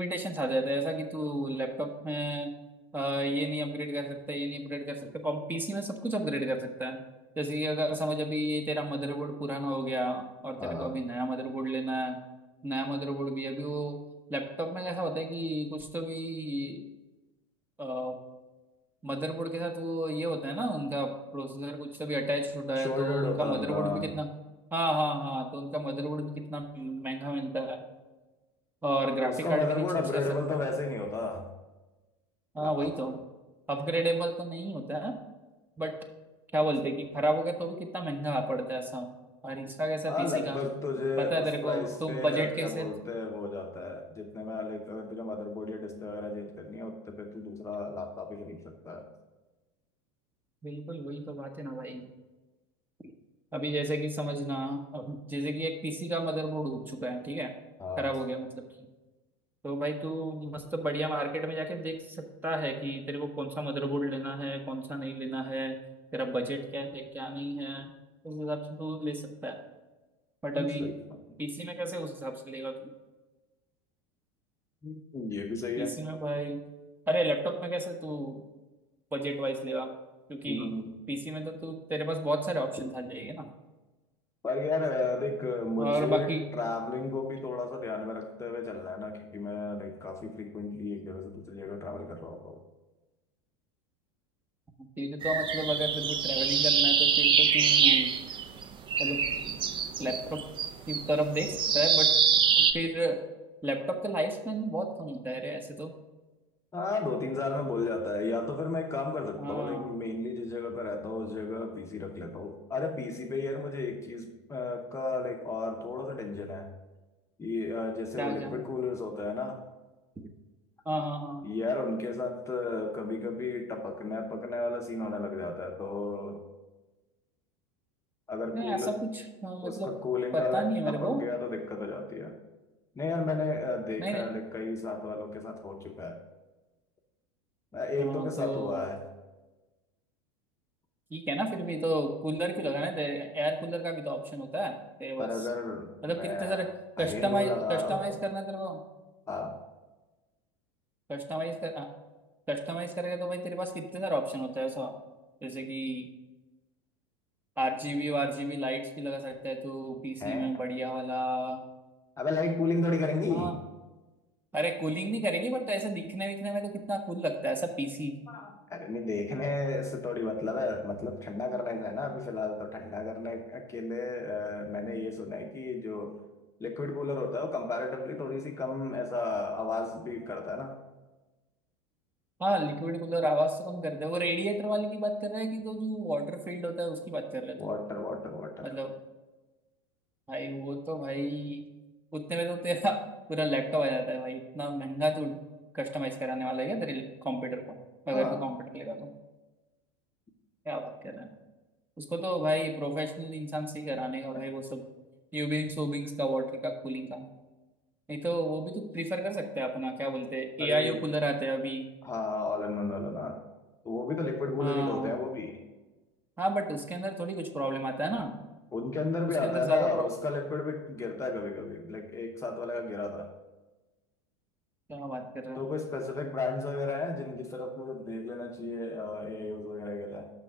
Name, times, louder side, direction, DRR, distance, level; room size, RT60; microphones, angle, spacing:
voice 1, 0.0-2.5 2.9-7.0 7.4-12.2 12.6-14.0 14.3-16.8 17.8-18.2 19.0-24.3 24.7-27.8 28.8-30.2 30.5-30.6 32.5-33.1 33.7-35.1 35.8-36.0 36.5-39.1 39.4-40.6 41.2-42.9 50.6-52.1 53.5-57.5 58.0-58.6 59.6-65.8 66.1-67.9 68.2-69.6 70.4-70.9 71.4-72.9 75.8-76.6 77.1-78.4 79.1-79.9 80.3-80.7 81.1-83.5 85.8-86.5 95.0-98.1 99.0-99.2 100.0-100.4 100.9-102.1 102.6-103.2 103.6-105.9 109.4-109.9 118.2-118.6 120.8-121.5 128.5-129.9 130.3-131.2 134.0-134.2 138.0-138.8 141.1-144.7 145.0-145.5 146.0-146.7 147.0-148.8 151.1-151.9 152.5-154.9 155.4-156.1 157.6-161.6 163.3-163.6 164.5-168.2 182.4-187.7 188.6-188.9 190.3-191.7 192.1-193.0 193.3-195.4 195.7-197.8 198.1-199.1 200.6-201.3 202.0-204.8 205.3-207.3 208.1-211.9 214.6-215.1 216.4-218.3 219.4-220.1 224.9-225.6, right 1 dB, 15° right, 5 dB, 0.9 m, -32 dB
voice 2, 10.6-10.9 22.8-24.1 29.2-31.5 32.6-33.2 39.5-39.6 40.1-49.1 57.8-58.1 70.5-70.9 74.8-76.0 80.5-80.9 84.4-92.6 106.7-116.7 117.4-119.6 121.4-126.4 128.3-128.9 129.6-132.4 133.0-136.2 137.7-139.1 145.2-146.6 147.0-148.2 149.3-149.6 160.2-160.5 162.2-163.6 168.3-176.2 176.6-180.8 187.6-188.7 198.1-198.4 204.3-204.4 210.6-211.0 212.0-213.4 213.8-215.6 218.7-223.3 225.5-230.3, left 3 dB, 20° left, 3 dB, 0.8 m, -33 dB
sound 1, 95.2-98.6 98.9-102.7, right 7 dB, 35° right, 0.6 m, -25 dB
6.1 x 5.9 x 6.1 m, 1.1 s
hypercardioid pair, 100°, 15 cm